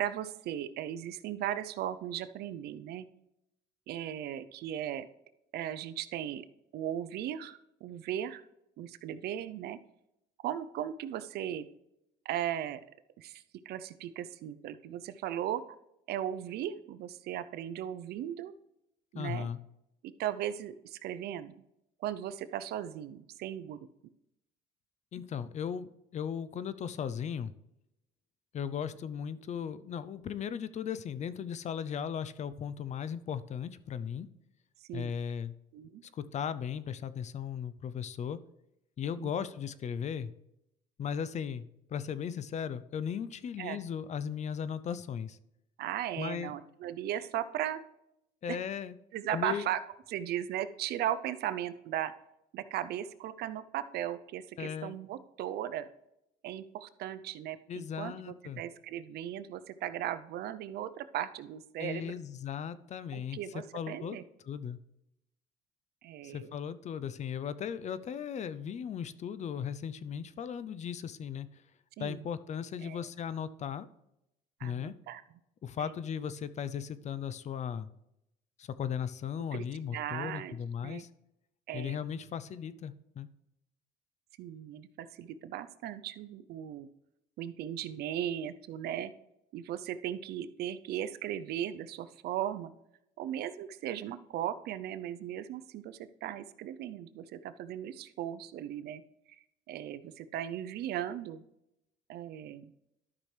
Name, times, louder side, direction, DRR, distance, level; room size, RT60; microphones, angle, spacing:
voice 1, 0.0-3.0 3.9-5.1 5.5-6.5 6.7-8.4 8.8-9.8 10.4-11.7 12.2-12.8 13.2-15.6 16.1-18.5 19.1-19.5 20.0-21.5 22.0-23.8 34.8-35.2 35.7-36.0 39.2-39.3 43.6-43.8 45.8-47.8 48.5-48.6 49.1-49.8 50.1-52.1 52.5-55.9 56.4-62.1 63.1-64.2 66.0-66.5 72.0-72.2 72.8-73.0 74.6-75.2 75.8-76.0 79.5-79.6 79.9-80.6 80.8-81.0 81.7-82.0 84.4-86.9 87.4-89.1 89.5-92.7 93.2-99.0 99.7-101.4 102.1-102.7, right 11 dB, 70° right, 13 dB, 0.6 m, -37 dB
voice 2, 19.1-19.6 25.1-27.5 28.5-34.3 34.9-35.5 36.1-38.4 39.0-40.3 41.0-45.4 46.2-46.5 48.4-48.9 49.3-49.7 54.6-55.0 57.7-58.6 61.8-64.2 64.4-64.8 66.2-71.6 72.0-73.9 74.6-74.9 75.6-77.9 78.6-81.1 81.7-83.3, left 8 dB, 45° left, 15 dB, 0.5 m, -37 dB
12.0 x 6.0 x 3.3 m, 0.83 s
cardioid pair, 110°, 17 cm